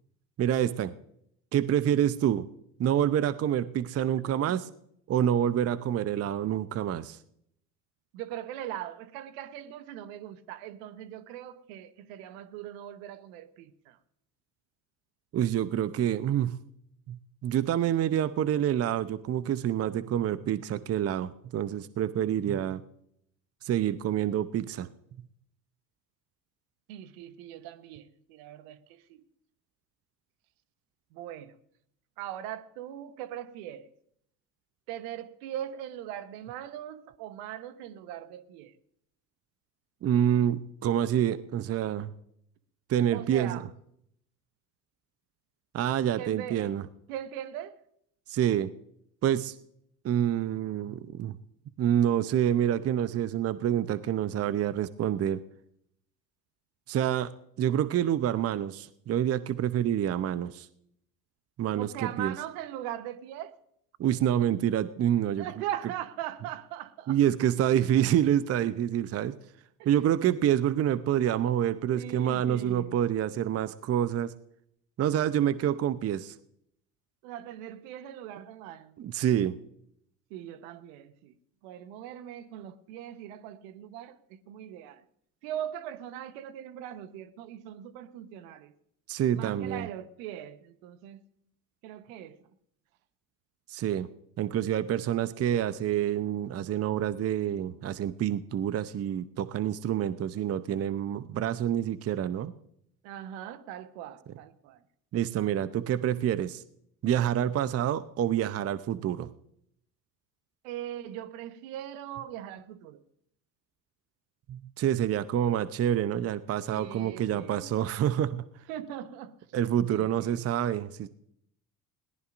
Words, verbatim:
Mira esta. ¿Qué prefieres tú? ¿No volver a comer pizza nunca más o no volver a comer helado nunca más? Yo creo que el helado, es que a mí casi el dulce no me gusta, entonces yo creo que, que sería más duro no volver a comer pizza. Uy, yo creo que mm, yo también me iría por el helado. Yo como que soy más de comer pizza que helado. Entonces preferiría seguir comiendo pizza. Sí, sí, sí, yo también, sí, la verdad es que sí. Bueno, ahora tú, ¿qué prefieres? ¿Tener pies en lugar de manos o manos en lugar de pies? Mm, ¿cómo así? O sea, tener O pies. sea, Ah, ya que te en vez, entiendo. ¿sí entiendes? Sí, pues mm, no sé, mira que no sé, es una pregunta que no sabría responder. O sea, yo creo que lugar manos. Yo diría que preferiría manos, O manos que sea, pies. manos en lugar de pies. Uy, no, mentira. Uy, no, yo, yo- y es que está difícil, está difícil, ¿sabes? Yo creo que pies porque no me podría mover, pero es que Sí, manos uno sí. podría hacer más cosas. No, ¿sabes? Yo me quedo con pies. O sea, tener pies en lugar de manos. Sí. Sí, yo también, sí. Poder moverme con los pies, ir a cualquier lugar, es como ideal. Sí, hubo que personas hay que no tienen brazos, ¿cierto? Y son súper funcionales. Sí, Más que la de los también. pies. Entonces, creo que esa. Sí. Inclusive hay personas que hacen, hacen obras de, hacen pinturas y tocan instrumentos y no tienen brazos ni siquiera, ¿no? Ajá, tal cual, Sí. tal cual. Listo, mira, ¿tú qué prefieres? ¿Viajar al pasado o viajar al futuro? Eh, yo prefiero viajar al futuro. Sí, sería como más chévere, ¿no? Ya el pasado como que Sí, ya sí, pasó. sí. El futuro Sí, no se sí. sabe. Sí.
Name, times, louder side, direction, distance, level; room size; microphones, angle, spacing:
voice 1, 0.4-0.9 1.5-2.5 2.8-4.7 5.1-7.2 15.3-16.7 17.1-22.8 23.6-24.9 40.0-42.1 42.9-43.6 45.7-46.8 48.3-48.7 49.2-49.5 50.0-51.4 51.8-55.4 56.9-57.3 57.6-60.7 61.6-62.3 64.0-65.5 67.1-69.4 69.9-74.3 75.0-76.3 79.0-79.6 89.1-89.9 93.7-94.1 94.4-102.5 105.1-106.6 107.0-109.3 114.5-118.5 119.5-121.1, right 10 dB, 30° right, 0.7 m, -27 dB
voice 2, 8.1-14.0 26.9-29.2 31.1-31.5 32.2-33.9 34.9-38.7 43.1-43.7 46.2-46.7 47.1-47.8 61.8-63.6 65.4-67.2 69.8-69.9 71.9-72.9 77.2-78.9 80.3-81.3 81.6-85.0 85.4-88.7 89.3-91.2 91.8-92.4 103.0-104.8 110.6-113.0 116.7-117.7 118.7-119.3 119.9-120.4, right 11 dB, 65° right, 1.2 m, -40 dB
21.0 x 18.0 x 2.6 m
hypercardioid pair, 65°, 45 cm